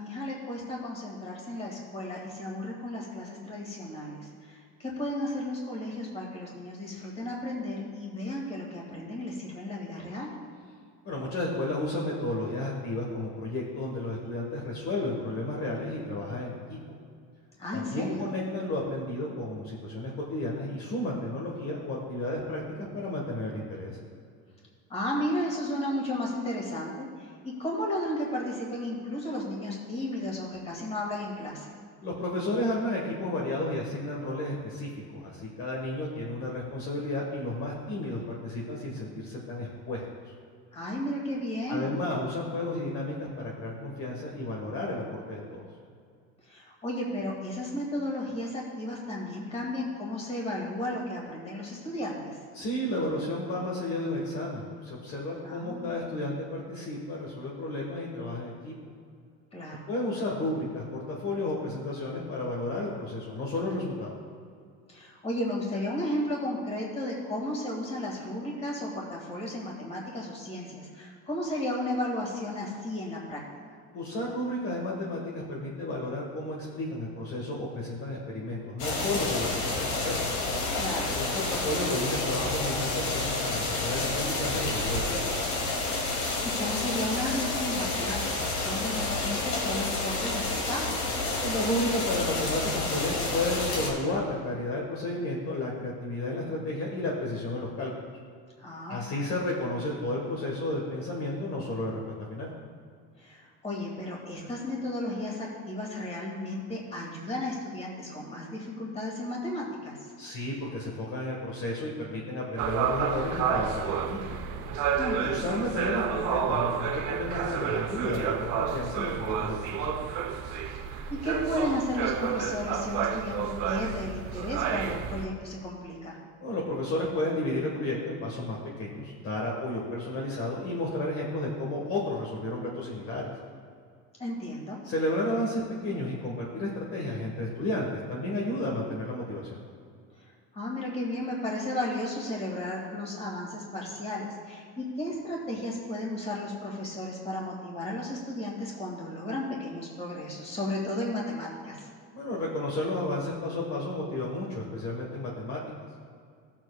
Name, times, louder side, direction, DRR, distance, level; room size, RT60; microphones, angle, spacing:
voice 1, 0.0-10.3 17.6-18.2 24.9-31.7 40.7-42.0 46.4-52.4 55.4-56.0 59.5-59.9 64.9-73.4 80.7-81.2 86.1-90.9 98.6-99.3 103.2-110.0 115.0-115.5 120.7-126.2 134.2-134.8 140.2-151.9, left 1 dB, 20° left, -2 dB, 2.0 m, -34 dB
voice 2, 11.0-16.8 17.7-22.6 22.9-24.0 32.0-40.0 41.7-45.6 52.5-58.7 59.9-64.1 73.9-80.1 81.2-85.2 91.3-97.9 98.9-102.0 102.3-102.5 110.2-114.4 115.2-119.9 126.4-133.3 134.8-139.6 152.1-155.6, left 1 dB, 45° left, -2 dB, 1.5 m, -32 dB
sound 1, 78.8-93.9, left 2 dB, 90° left, 2.5 m, -30 dB
sound 2, 112.6-125.3, right 8 dB, 65° right, 0.7 m, -30 dB
16.0 x 7.4 x 2.3 m, 2.2 s
cardioid pair, 160°, 33 cm